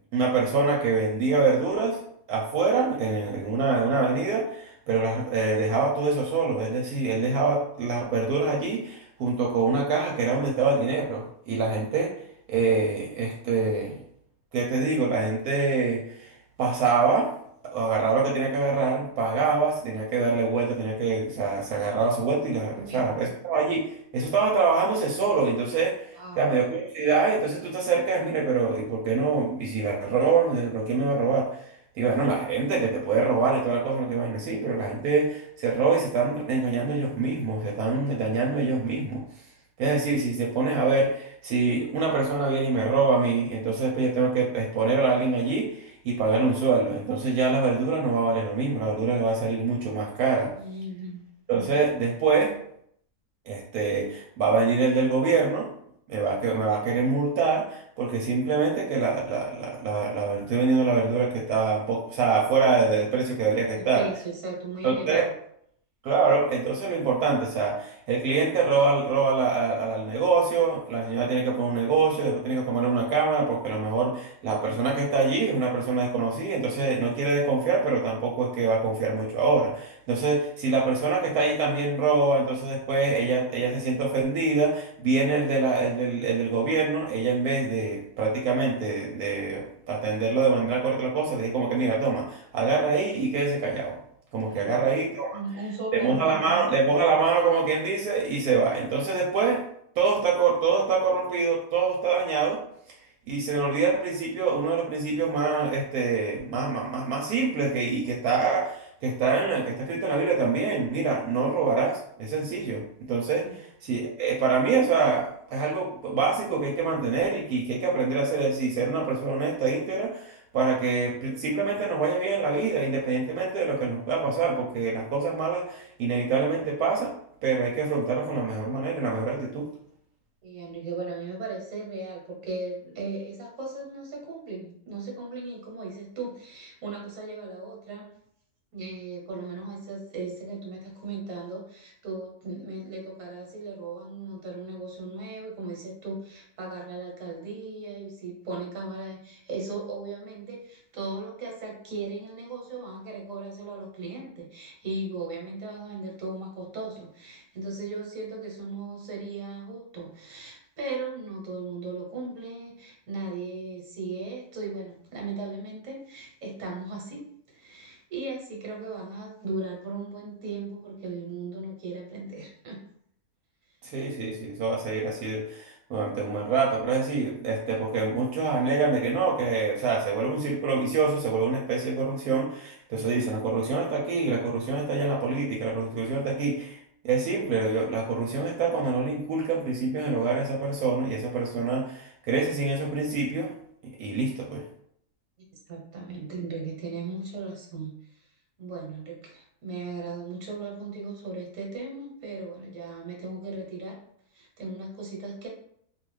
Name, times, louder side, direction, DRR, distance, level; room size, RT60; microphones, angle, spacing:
voice 1, 0.1-2.0 2.3-12.2 12.5-14.0 14.5-16.3 16.6-17.3 17.6-26.1 26.4-31.6 32.0-39.2 39.8-50.5 51.5-52.6 53.5-55.7 56.1-64.0 64.8-65.3 66.0-94.0 94.3-95.4 95.9-99.6 100.0-102.6 103.3-127.1 127.4-129.7 173.8-186.8 187.0-193.5 194.0-194.6, right 4 dB, 85° right, -2 dB, 1.1 m, -25 dB
voice 2, 22.7-23.2 26.1-26.5 50.5-51.2 63.7-65.3 94.5-94.8 95.3-96.6 113.4-113.6 130.4-138.1 138.7-167.2 167.5-172.8 195.7-198.0 198.6-203.9 204.3-205.5, right 3 dB, 65° right, -1 dB, 1.2 m, -37 dB
2.6 x 2.3 x 3.1 m, 0.69 s
omnidirectional pair, 1.5 m